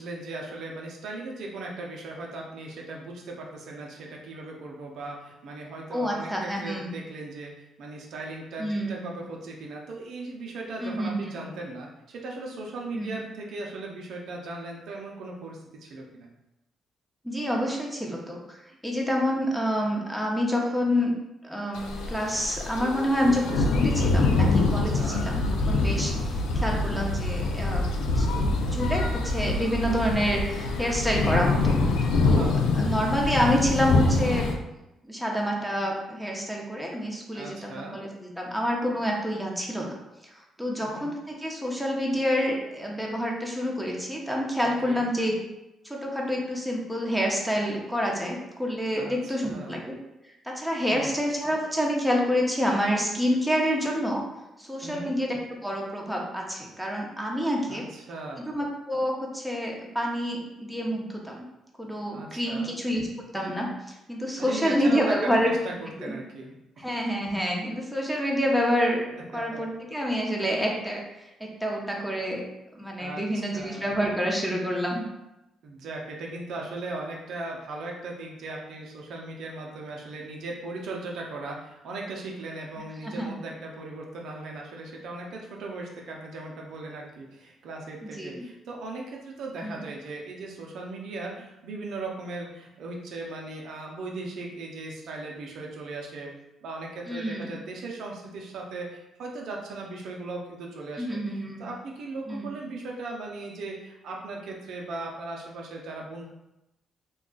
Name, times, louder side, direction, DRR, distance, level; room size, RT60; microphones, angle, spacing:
voice 1, 0.0-16.3 24.8-25.3 30.0-30.3 32.3-32.6 37.3-38.0 40.8-41.1 44.6-45.1 48.9-49.8 50.9-51.2 54.8-55.2 57.7-58.5 62.1-62.7 64.4-66.9 69.3-69.6 73.0-73.2 73.5-74.0 75.6-96.3 96.6-101.2 101.6-106.3, right 2 dB, 75° right, -1 dB, 0.5 m, -38 dB
voice 2, 5.9-6.9 8.6-9.1 10.8-11.4 12.9-13.2 17.2-21.1 21.4-26.1 26.5-31.8 32.2-34.5 35.0-39.9 40.3-45.3 45.8-50.0 50.2-54.2 54.6-57.8 58.5-61.4 61.8-65.5 66.0-66.1 66.8-71.0 71.4-72.4 72.7-75.0 83.0-83.3 88.0-88.4 89.6-89.8 97.1-97.6 101.0-101.6 102.3-102.6, equal, ahead, -2 dB, 0.8 m, -28 dB
sound 1, 21.8-34.5, left 3 dB, 85° left, 0.3 m, -25 dB
2.3 x 2.3 x 3.7 m, 0.92 s
supercardioid pair, 60°, 0 cm